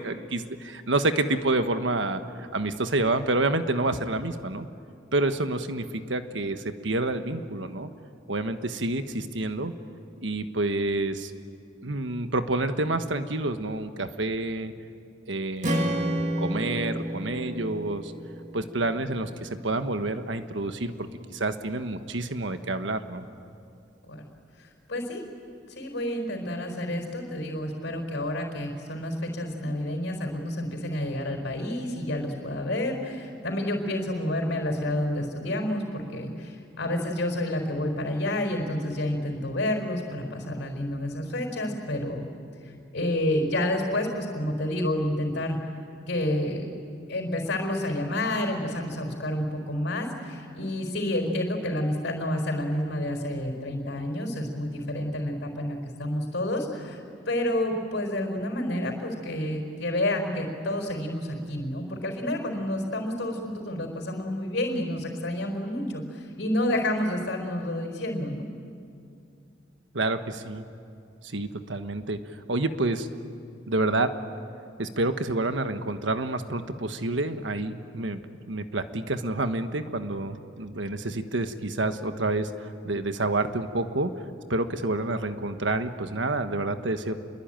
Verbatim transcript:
no sé qué tipo de forma amistosa llevaban, pero obviamente no va a ser la misma, ¿no? Pero eso no significa que se pierda el vínculo, ¿no? Obviamente sigue existiendo y pues mmm, proponer temas tranquilos, ¿no? Un café, eh, comer con ellos, pues planes en los que se puedan volver a introducir, porque quizás tienen muchísimo de qué hablar, ¿no? Bueno, pues sí, sí, voy a intentar hacer esto, te digo, espero que ahora que son las fechas navideñas, algunos empiecen a llegar al país y ya los pueda ver. También yo pienso moverme a la ciudad donde estudiamos, porque a veces yo soy la que voy para allá y entonces ya intento verlos para pasarla lindo en esas fechas, pero eh, ya después, pues como te digo, intentar que empezarlos a llamar, empezarlos a buscar un poco más. Y sí, entiendo que la amistad no va a ser la misma de hace treinta años, es muy diferente en la etapa en la que estamos todos, pero pues de alguna manera pues que, que vean que todos seguimos aquí, ¿no? Porque al final cuando nos estamos todos juntos nos lo pasamos muy bien y nos extrañamos mucho y no dejamos de estarnos diciendo, ¿no? Claro que sí, sí, totalmente. Oye, pues de verdad espero que se vuelvan a reencontrar lo más pronto posible. Ahí me, me platicas nuevamente cuando necesites quizás otra vez de desahogarte un poco. Espero que se vuelvan a reencontrar y pues nada, de verdad te deseo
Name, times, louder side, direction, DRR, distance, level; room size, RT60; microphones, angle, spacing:
voice 1, 0.0-4.7 5.1-7.9 8.3-9.7 10.2-11.3 11.8-14.7 15.3-18.1 18.5-23.3 69.9-70.6 71.2-72.2 72.5-73.1 73.7-74.1 74.8-78.2 78.5-84.1 84.5-87.1, right 2 dB, 80° right, 8 dB, 1.4 m, -28 dB
Strum, 15.6-19.9, right 1 dB, 40° right, 2.0 m, -31 dB
voice 2, 24.6-25.2 25.7-42.3 42.9-45.6 46.1-46.7 47.1-68.5, left 1 dB, 70° left, 3 dB, 4.5 m, -29 dB
27.5 x 22.5 x 9.1 m, 2.4 s
head